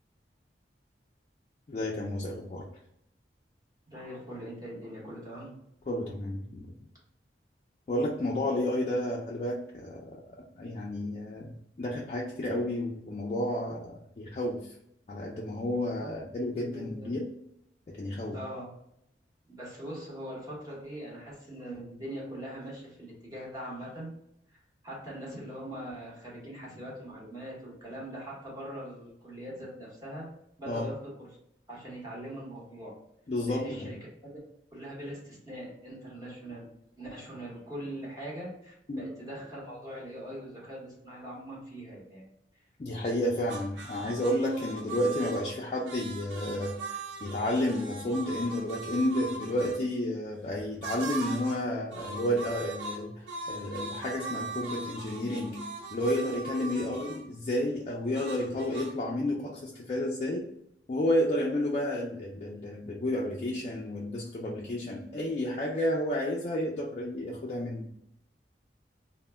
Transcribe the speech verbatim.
ازيك يا موسى، إيه اخبارك؟ زي الفل. انت إيه الدنيا كله تمام؟ كله تمام الحمد لله. بقول لك موضوع الاي اي ده، خلي بالك آه، يعني آه، داخل في حاجات كتير قوي، وموضوع آه، يخوف على قد ما هو حلو جدا ومريح، لكن يخوف. اه، بس بص، هو الفترة دي انا حاسس ان الدنيا كلها ماشية في الاتجاه ده عامة. حتى الناس اللي هم خريجين حاسبات ومعلومات والكلام ده، حتى بره الكليات ذات نفسها بدأوا اه، ياخدوا كورسات عشان يتعلموا الموضوع. لان بالظبط اه. الشركات بدأت كلها بلا استثناء، انترناشونال، ناشونال، كل حاجة بقت تدخل موضوع الاي اي والذكاء الاصطناعي ده عموما فيها يعني. دي حقيقة فعلا. أنا عايز أقول لك إن دلوقتي ما بقاش في حد ي- يتعلم فرونت إند والباك إند. دلوقتي آه، بقى يتعلم إن هو اللي هو ال- ال- ال- حاجة اسمها برومبت انجينيرنج، اللي هو يقدر يكلم اي اي ازاي، او يقدر يطلع يطلع منه باقصى استفادة ازاي، وهو يقدر يعمل له بقى الويب ابلكيشن والديسكتوب ابلكيشن، اي حاجة هو عايزها يقدر ياخدها منه.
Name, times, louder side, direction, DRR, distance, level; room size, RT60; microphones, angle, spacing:
voice 1, 1.7-2.7 5.9-6.7 7.9-10.2 10.6-14.7 15.1-17.3 17.9-18.4 30.7-30.9 33.3-33.9 38.9-39.0 42.8-53.1 53.5-55.6 55.9-60.5 60.9-67.9, left 1 dB, 35° left, -3 dB, 0.3 m, -31 dB
voice 2, 3.9-5.5 16.0-16.1 16.5-17.2 18.3-18.7 19.5-24.1 24.5-30.3 30.6-31.3 31.7-33.0 33.5-34.4 34.7-42.6, right 1 dB, 20° right, -5 dB, 0.9 m, -42 dB
sound 1, 43.5-49.8 50.8-51.7 51.9-57.3 58.1-58.9, right 3 dB, 85° right, 0.5 m, -40 dB
2.1 x 2.0 x 3.3 m, 0.76 s
head